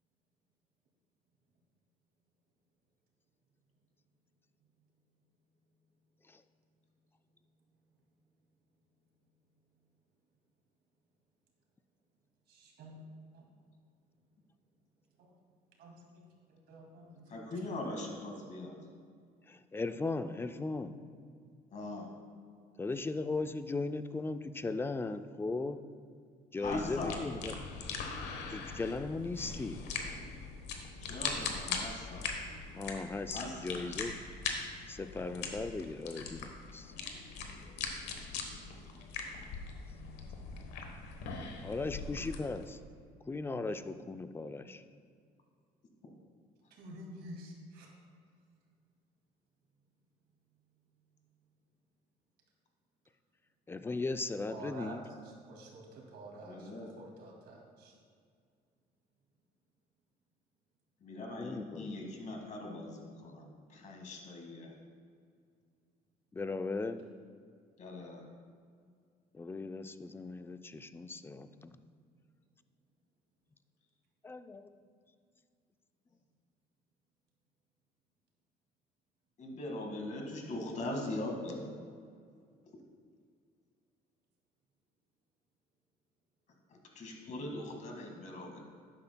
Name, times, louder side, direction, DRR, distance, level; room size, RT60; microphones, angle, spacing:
voice 1, 12.5-13.4 15.2-15.3 15.8-16.2 16.5-17.5 46.7-47.9 54.5-57.9, right 1 dB, 70° right, -1 dB, 2.3 m, -49 dB
voice 2, 17.3-18.7 21.7-22.1 26.6-27.2 31.0-32.3 33.3-33.8 56.5-56.9 61.0-64.7 67.8-68.2 79.4-81.7 87.0-88.6, left 2 dB, 45° left, 1 dB, 1.9 m, -41 dB
voice 3, 19.5-20.9 22.8-25.8 26.5-27.6 28.5-29.8 32.7-34.2 34.9-36.9 41.6-42.8 43.3-44.8 53.7-55.0 61.4-62.0 66.3-67.1 69.3-71.8 74.2-74.7, left 3 dB, 15° left, 10 dB, 0.4 m, -37 dB
sound 1, 26.6-42.7, left 5 dB, 85° left, 1.2 m, -41 dB
12.0 x 9.8 x 2.3 m, 2.2 s
cardioid pair, 110°, 17 cm